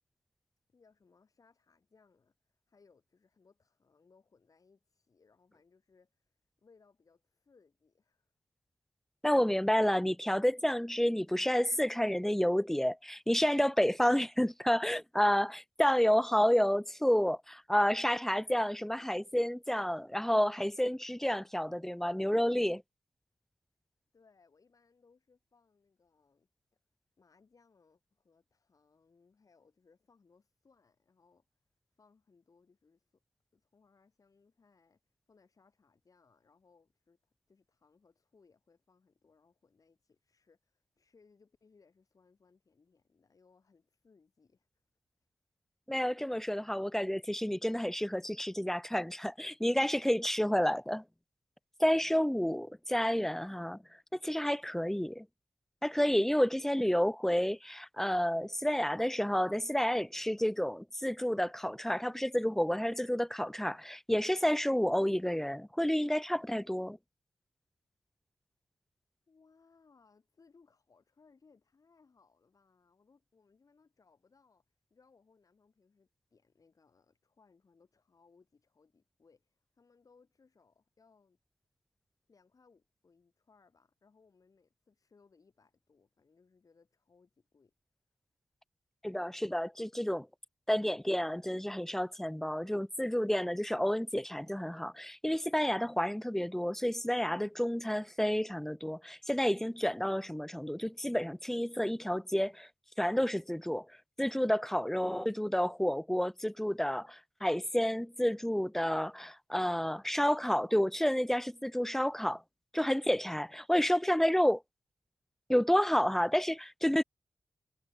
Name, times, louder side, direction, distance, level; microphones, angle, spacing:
voice 1, 0.7-8.3 24.1-26.8 27.2-33.2 33.5-44.8 45.2-45.3 54.7-55.1 56.6-56.7 69.3-81.4 82.3-87.7, left 4 dB, 55° left, 7.6 m, -67 dB
voice 2, 9.2-22.8 45.9-51.0 51.8-53.8 54.1-55.2 55.8-67.0 89.0-90.3 90.7-102.7 103.0-103.9 104.2-112.4 112.7-114.6 115.5-117.0, equal, 5° left, 0.5 m, -30 dB
wide cardioid pair, 85°, 7 cm